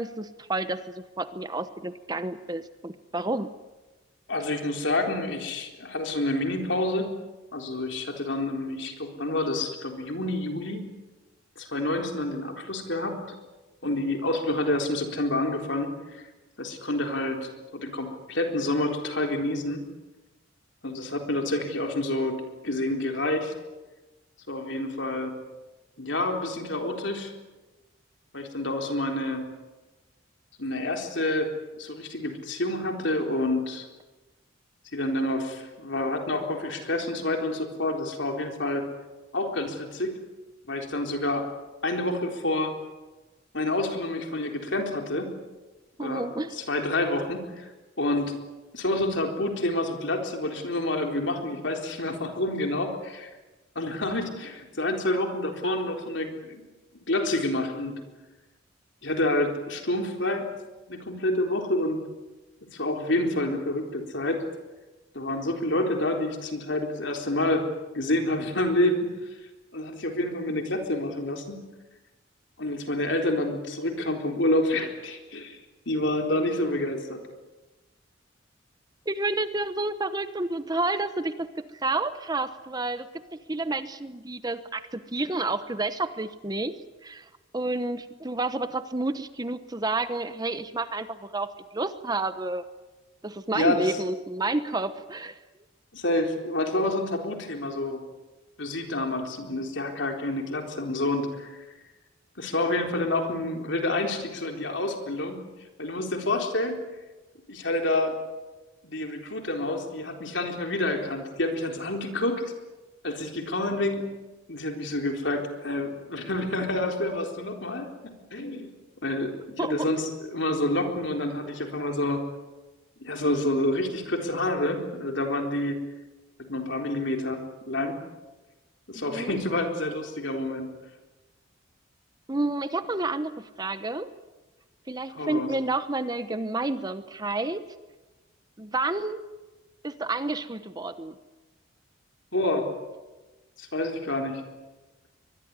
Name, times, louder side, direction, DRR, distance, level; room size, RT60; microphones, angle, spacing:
voice 1, 0.0-3.5 46.0-46.6 79.1-81.5 81.8-83.1 83.5-86.7 87.0-92.6 93.2-95.4 119.6-119.9 128.9-129.4 132.3-134.1 134.9-137.7 138.6-139.2 139.8-141.1, right 2 dB, 20° right, 11 dB, 0.9 m, -30 dB
voice 2, 4.3-7.1 7.5-10.8 11.6-13.2 13.8-16.3 16.6-19.9 20.8-22.4 22.6-23.5 24.5-25.3 26.0-27.3 28.3-29.4 30.6-31.5 31.8-33.9 34.9-38.9 39.3-40.2 40.7-41.5 41.8-42.7 43.5-45.3 46.0-47.7 48.0-48.4 48.7-53.3 53.8-56.6 57.1-57.9 59.0-60.5 60.9-62.0 62.7-64.5 65.1-67.7 67.9-69.1 69.7-71.6 72.6-75.6 75.9-77.2 93.5-93.9 95.9-98.0 98.6-101.5 102.4-105.4 105.8-106.8 107.5-108.2 108.8-112.4 113.0-114.1 114.5-117.9 118.3-118.7 119.0-122.2 123.0-125.8 126.5-128.0 128.9-130.7 135.1-135.5 142.3-142.7 143.6-144.4, left 1 dB, 65° left, 3 dB, 4.0 m, -28 dB
24.0 x 21.0 x 9.6 m, 1.2 s
head